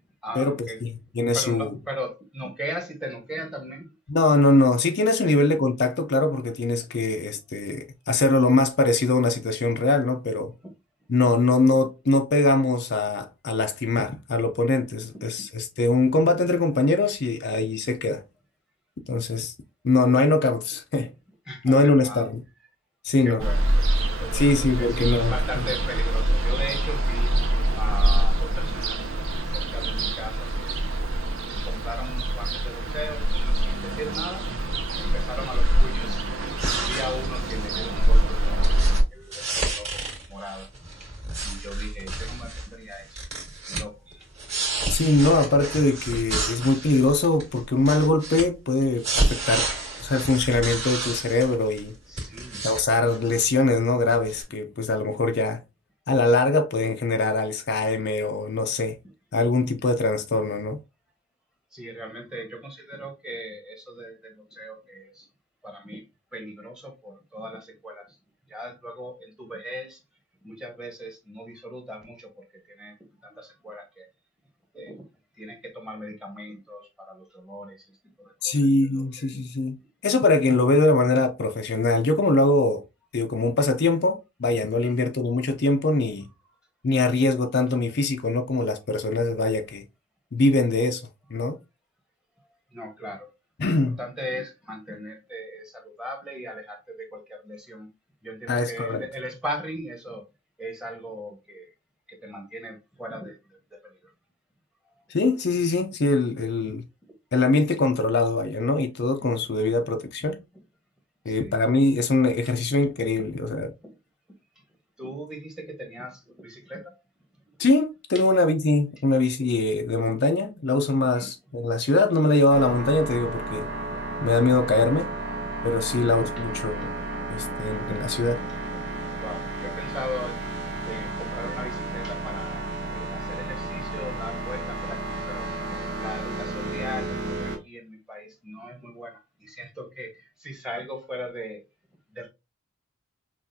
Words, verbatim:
Ah, pero ok. pues sí, tiene Pero no, su... pero noquea, si te noquea también. No, no, no, sí tiene su nivel de contacto, claro, porque tienes que este, hacerlo lo más parecido a una situación real, ¿no? Pero no, no, no, no pegamos a, a lastimar al oponente. Es, es, este, un combate entre compañeros y ahí se queda. Entonces, no, no hay knockouts. No en un Ah, estadio. Sí, qué no. bueno. Qué bueno, Sí, sí, porque porque sí es no. bastante peligroso. Yo de hecho vi a dos personas cerca de mi casa que compraron unos guantes de boxeo y sin decir nada empezaron a los puños y vi a uno que le dio un golpe con el dedo rojo morado y yo dije, yo no me atrevería a eso, ni loco. Sí, no, aparte de que es muy peligroso porque un mal golpe puede afectar, o sea, el funcionamiento de tu cerebro y causar lesiones, ¿no? Graves que pues a lo mejor ya a la larga pueden generar Alzheimer o no sé, algún tipo de trastorno, ¿no? Sí, realmente yo considero que eso de- del boxeo que es para mí peligroso por todas las secuelas. Ya luego en tu vejez muchas veces no disfrutas mucho porque tiene tantas secuelas que eh, tienes que tomar medicamentos para los dolores y ese tipo de cosas, que es lo Sí, sí, sí, que... sí. Eso para quien lo ve de una manera profesional. Yo como lo hago, digo, como un pasatiempo, vaya, no le invierto ni mucho tiempo ni, ni arriesgo tanto mi físico, ¿no? Como las personas, vaya, que viven de eso, ¿no? No, claro. Lo importante es mantenerte saludable y alejarte de cualquier lesión. Yo Ah, entiendo es que el, correcto. el sparring, eso es algo que, que te mantiene fuera de, de, de peligro. Sí, sí, sí, sí, sí, el, el, el ambiente controlado, vaya, ¿no? Y todo con su debida protección. Eh, Sí. Para mí es un ejercicio increíble, o sea, Tú dijiste que tenías bicicleta. sí, tengo una bici, una bici eh, de montaña, la uso más en la ciudad, no me la he llevado a la montaña, te digo, porque me da miedo caerme, pero sí la uso mucho este, en, en la ciudad. Wow. Yo he pensado en comprar una bicicleta para eh, hacer ejercicio, dar vueltas por aquí, pero la educación vial aquí en mi país no es muy buena y siento que si salgo fuera de, de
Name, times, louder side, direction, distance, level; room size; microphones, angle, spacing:
voice 1, 0.2-0.8 1.3-3.9 5.2-5.3 10.6-10.7 21.5-22.3 23.2-23.6 24.0-27.3 27.7-29.1 29.4-30.8 31.5-34.4 35.0-40.7 41.4-43.2 43.7-44.3 52.1-52.6 61.7-65.3 65.6-66.0 66.3-68.2 68.5-70.0 70.4-74.1 74.7-75.1 75.4-78.6 78.9-79.3 84.8-84.9 92.7-93.3 93.6-97.9 98.2-100.2 100.6-101.7 102.1-104.1 111.3-111.5 113.8-113.9 115.0-116.9 118.1-118.2 121.1-121.3 127.9-128.0 128.4-128.5 129.0-130.4 130.8-137.1 137.4-141.6 142.1-142.3, equal, 5° right, 1.2 m, -38 dB
voice 2, 0.8-1.7 4.1-10.5 11.1-18.2 19.1-19.5 19.8-21.1 21.6-22.4 23.0-23.4 24.3-25.6 44.9-49.7 50.0-51.9 52.6-55.6 56.1-59.0 59.3-60.8 78.4-79.8 80.0-82.8 83.1-86.3 86.8-89.8 90.3-91.0 91.3-91.6 93.6-94.0 98.5-99.0 105.1-106.8 107.3-110.4 111.3-113.7 117.6-123.7 124.2-125.1 125.6-126.9 127.3-128.3, left 2 dB, 55° left, 0.5 m, -22 dB
Ocean, 23.4-39.0, right 1 dB, 90° right, 0.8 m, -23 dB
sound 1, 36.6-38.2 38.6-39.0 39.3-42.7 42.9-43.8 44.1-48.4 48.8-51.8 52.2-52.8 53.1-53.7 54.3-54.4, right 2 dB, 35° right, 2.0 m, -30 dB
sound 2, 122.5-137.6, right 2 dB, 60° right, 1.1 m, -32 dB
5.8 x 2.5 x 2.7 m
head